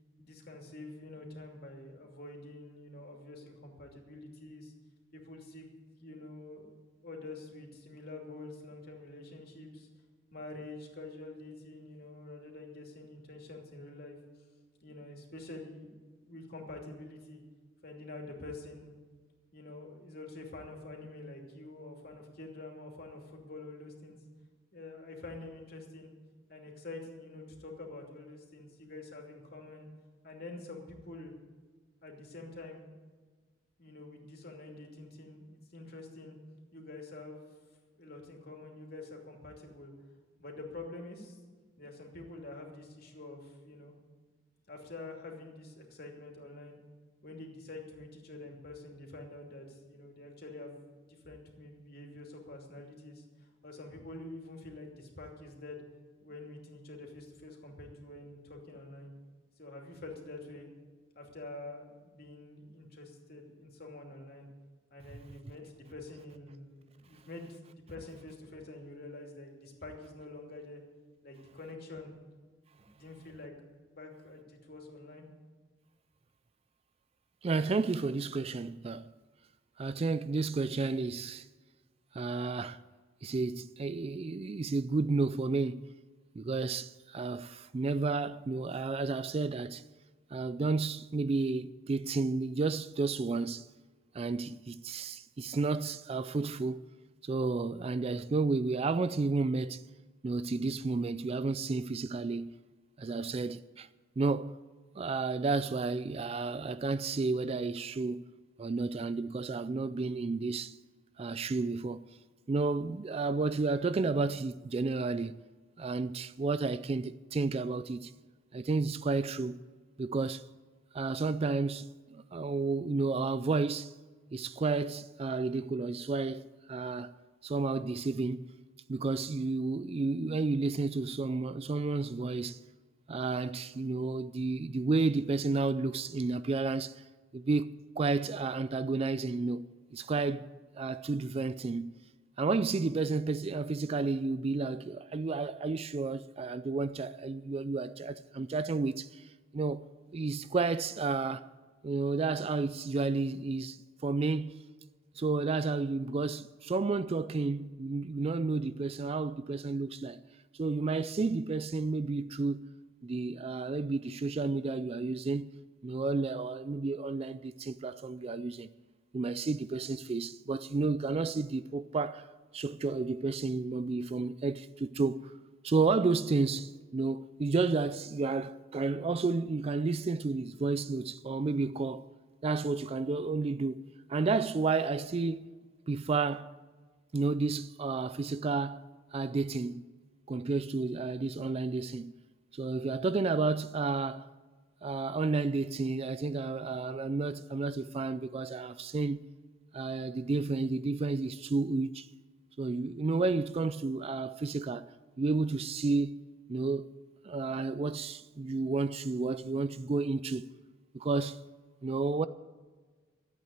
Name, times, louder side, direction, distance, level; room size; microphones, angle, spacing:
voice 1, 0.2-4.7 5.1-5.7 6.0-6.7 7.0-9.9 10.3-14.2 14.8-16.0 16.2-17.4 17.8-18.9 19.5-24.2 24.7-26.1 26.5-29.9 30.2-31.3 32.0-32.9 33.8-36.4 36.7-37.5 38.0-39.9 40.4-41.4 41.8-43.9 44.7-46.8 47.2-55.8 56.2-59.1 59.6-60.7 61.1-64.5 64.9-70.8 71.2-72.2 72.8-73.5 73.9-75.3, left 2 dB, 55° left, 2.7 m, -47 dB
voice 2, 77.4-79.1 79.8-81.5 82.1-82.8 83.2-85.8 86.4-89.8 90.3-93.7 94.1-96.8 97.2-99.8 100.2-102.6 103.0-103.9 104.2-104.6 105.0-108.3 108.6-110.8 111.2-112.0 112.5-115.4 115.8-118.1 118.5-119.6 120.0-120.4 120.9-123.9 124.3-127.1 127.4-128.5 128.9-132.6 133.1-137.0 137.3-140.5 140.7-141.9 142.4-149.3 149.5-149.8 150.1-151.5 151.8-153.8 154.0-154.6 155.2-160.2 160.6-162.7 163.0-165.5 165.8-168.7 169.1-172.3 172.5-175.3 175.6-182.1 182.4-183.8 184.1-185.5 185.9-186.5 187.1-188.8 189.1-189.8 190.3-192.1 192.5-194.3 194.8-199.3 199.7-202.1 202.6-204.9 205.2-206.2 206.5-206.9 207.2-210.5 210.9-211.4 211.8-212.3, right 3 dB, 30° right, 0.3 m, -31 dB
13.5 x 8.6 x 9.0 m
head